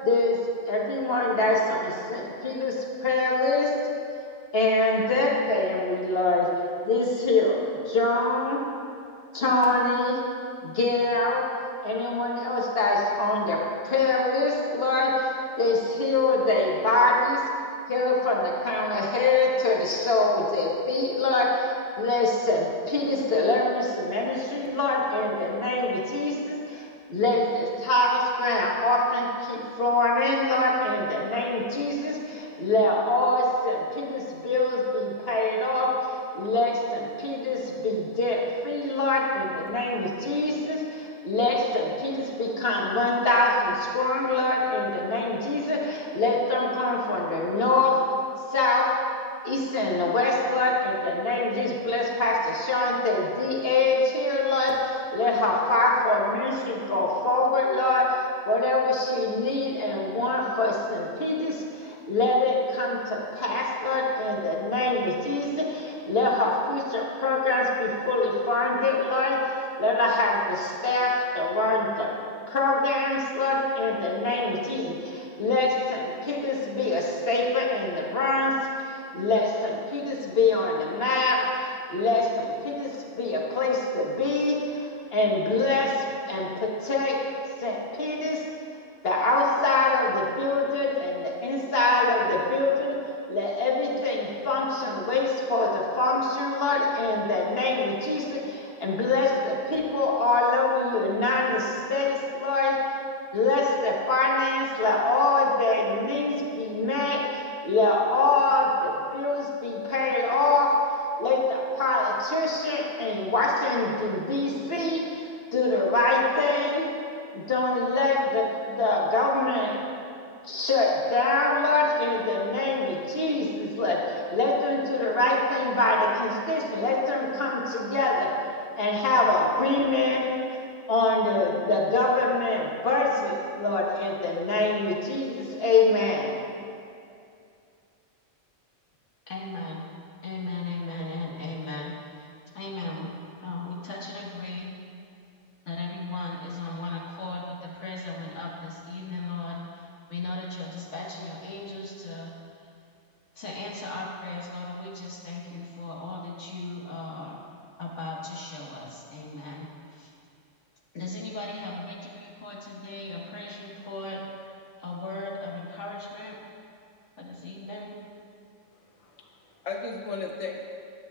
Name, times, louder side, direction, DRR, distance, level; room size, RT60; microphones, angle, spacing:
voice 1, 0.0-0.4 0.6-3.7 4.5-6.5 6.8-7.6 7.9-8.6 9.3-10.2 10.6-11.4 11.8-13.6 13.8-15.1 15.6-17.4 17.9-21.7 22.0-35.9 36.3-47.9 48.5-48.9 49.4-72.1 72.5-78.5 78.8-87.2 87.6-88.4 89.0-93.0 93.3-102.8 103.3-110.7 111.2-116.9 117.3-119.8 120.5-128.3 128.8-130.2 130.9-136.4, left 2 dB, 55° left, -3 dB, 1.4 m, -24 dB
voice 2, 139.3-139.8 140.2-144.7 145.7-152.3 153.3-157.4 157.8-160.1 160.9-164.2 164.8-166.4 167.2-167.9, left 3 dB, 70° left, -4 dB, 1.6 m, -36 dB
voice 3, 168.7-170.6, left 4 dB, 35° left, 2 dB, 0.7 m, -36 dB
12.5 x 7.7 x 2.3 m, 2.4 s
omnidirectional pair, 1.3 m